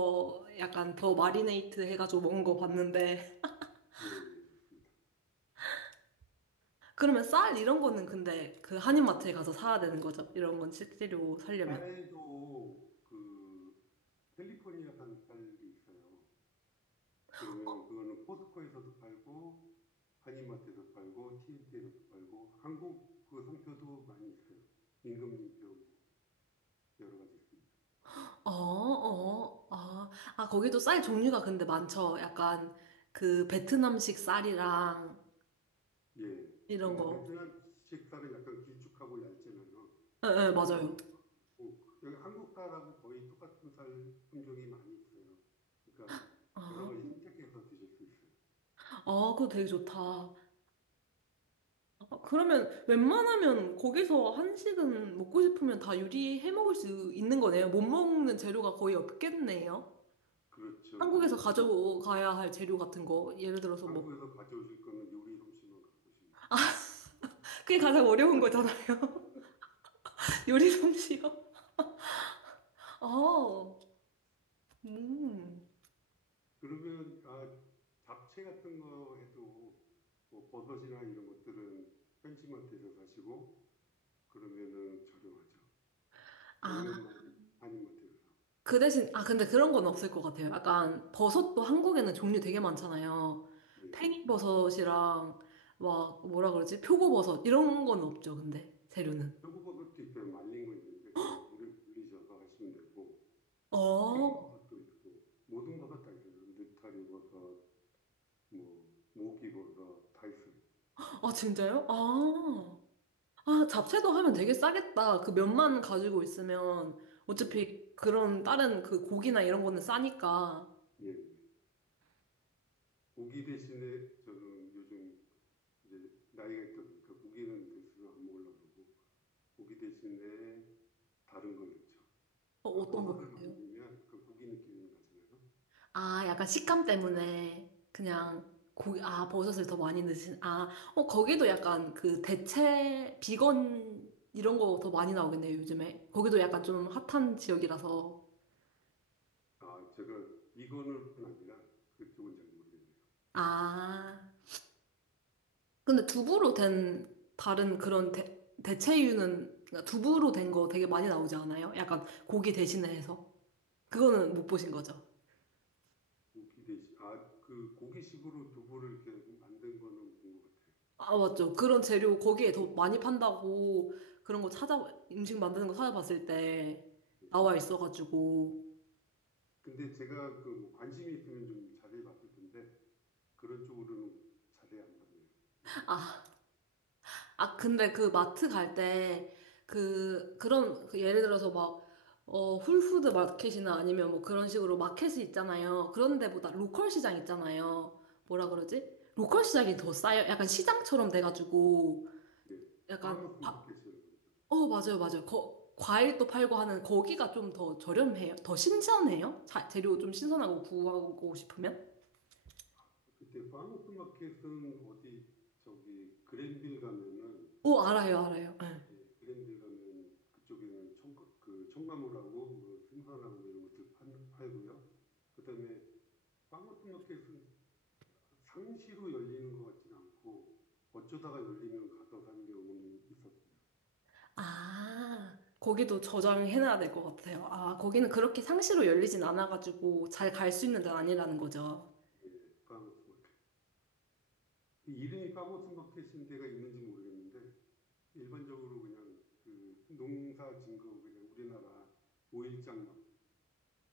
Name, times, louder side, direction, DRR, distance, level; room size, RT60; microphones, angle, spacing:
voice 1, 0.0-3.5 3.9-4.1 5.6-5.9 7.0-11.8 17.3-17.7 28.1-32.7 33.1-35.2 36.7-37.2 40.2-40.9 46.1-46.2 46.6-46.9 48.8-50.3 52.2-59.8 61.0-64.0 66.5-69.1 70.2-71.3 71.8-73.7 74.8-75.6 86.2-86.8 88.7-93.4 93.9-95.3 95.8-98.6 98.9-99.3 101.2-101.4 103.7-104.3 111.0-112.8 113.5-116.9 117.3-117.7 118.0-120.7 132.6-133.1 133.4-133.5 135.9-137.6 137.9-138.4 138.8-144.1 144.3-148.1 153.3-154.2 154.5-154.6 155.9-157.1 157.4-158.3 158.6-163.2 163.9-165.0 171.0-173.9 174.3-176.8 177.3-178.6 185.7-186.2 187.0-189.2 189.7-191.7 192.3-197.9 198.3-198.8 199.2-202.0 202.9-203.2 203.4-203.5 204.5-205.5 205.8-211.8 217.6-218.8 234.4-235.3 235.6-241.8, right 5 dB, 65° right, 13 dB, 0.4 m, -31 dB
voice 2, 4.0-4.8 11.7-13.8 14.4-16.2 17.4-19.6 20.2-23.0 23.3-24.6 25.0-26.0 27.0-27.6 36.1-36.5 36.8-39.9 40.6-41.0 41.6-41.7 42.0-45.4 45.9-46.2 46.7-48.3 60.5-61.5 63.9-66.3 69.3-69.4 76.6-77.5 78.0-79.8 80.3-81.9 82.2-83.4 84.3-85.5 86.6-87.2 87.6-88.3 93.8-94.1 99.4-103.1 104.1-105.2 105.5-107.6 108.5-110.6 117.3-117.6 121.0-121.4 123.2-125.2 125.8-128.9 129.6-130.6 131.3-131.8 132.7-135.4 138.2-138.4 149.6-151.7 152.0-153.0 166.3-170.5 177.2-177.3 179.6-182.7 183.4-184.2 184.5-185.3 185.6-185.8 202.4-202.7 203.0-204.2 212.8-212.9 213.2-215.3 215.7-217.5 218.8-224.8 225.4-225.8 226.5-227.4 228.4-230.5 230.9-233.3 242.1-243.3 244.8-247.5 248.1-249.2 249.4-251.9 252.3-252.9, left 1 dB, 15° left, 3 dB, 0.9 m, -50 dB
6.6 x 5.6 x 4.7 m, 0.70 s
head